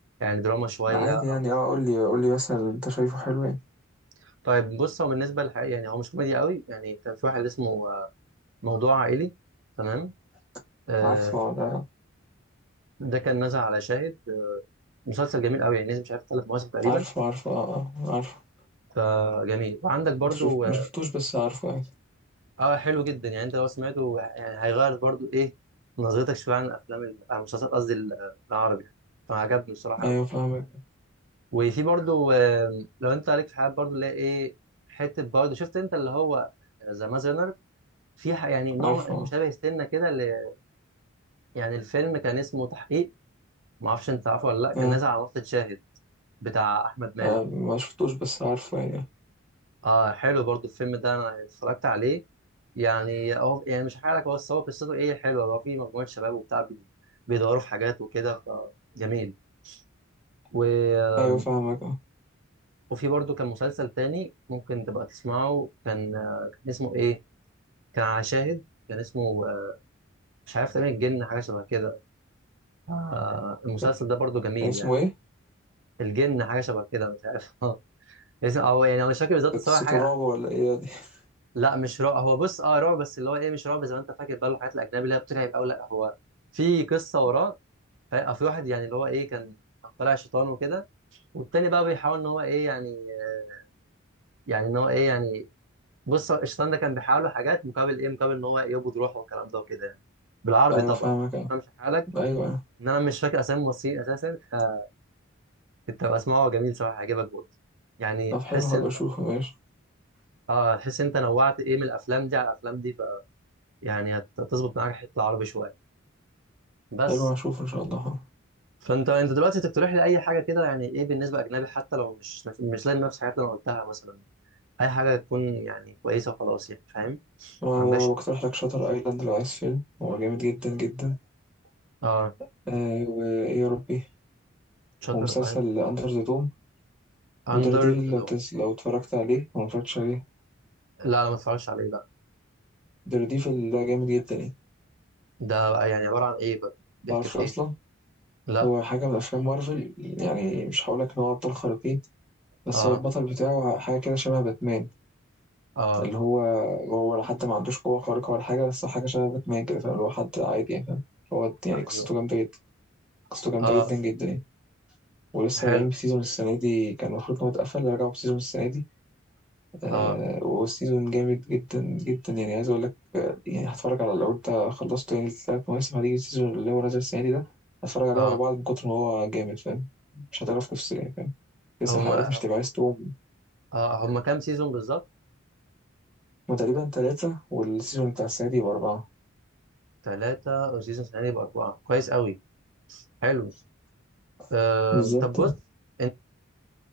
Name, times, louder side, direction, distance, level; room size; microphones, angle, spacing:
voice 1, 0.2-1.4 4.4-8.1 8.6-9.3 9.8-10.1 10.9-11.4 13.0-14.6 15.1-17.0 18.9-20.9 22.6-25.5 26.0-28.8 29.3-30.1 31.5-34.5 34.9-36.5 36.8-37.5 38.2-40.5 41.5-43.1 43.8-45.8 46.4-47.4 49.8-52.2 52.8-56.8 57.3-58.7 59.0-59.3 59.7-59.8 60.5-61.4 62.9-67.2 67.9-68.6 68.9-69.8 70.5-72.0 72.9-74.9 76.0-77.8 78.4-80.1 81.5-86.1 86.5-87.5 88.1-89.5 90.0-90.8 91.3-93.6 94.5-95.5 96.1-99.9 100.4-101.1 101.5-102.0 102.8-104.9 105.9-107.4 108.0-108.9 110.5-113.2 113.8-115.7 116.9-117.2 118.8-124.2 124.8-126.7 126.9-128.1 132.0-132.3 135.0-135.6 137.5-138.3 141.0-142.0 145.4-146.7 147.0-147.5 148.5-148.7 152.7-153.0 155.8-156.1 161.9-162.1 163.6-163.9 165.6-165.9 169.9-170.2 178.1-178.4 181.9-182.4 183.7-185.0 190.0-192.4 192.9-193.5 194.5-195.5 196.0-196.1, right 3 dB, 70° right, 0.8 m, -26 dB
voice 2, 0.9-3.6 11.0-11.8 16.8-18.4 20.3-21.9 30.0-30.7 38.8-39.3 44.7-45.0 47.2-49.1 61.2-62.0 74.6-75.1 79.7-81.1 100.7-101.5 102.1-102.6 108.3-109.5 117.1-118.2 127.6-131.2 132.7-134.0 135.1-136.5 137.5-140.2 143.1-144.5 147.1-147.7 148.6-152.0 152.7-154.9 156.0-161.0 161.3-162.5 163.3-164.4 165.3-168.8 169.8-177.4 177.8-179.9 180.1-181.3 181.8-183.1 186.5-189.0 194.9-195.5, equal, 5° right, 2.0 m, -27 dB
4.5 x 2.6 x 2.5 m
head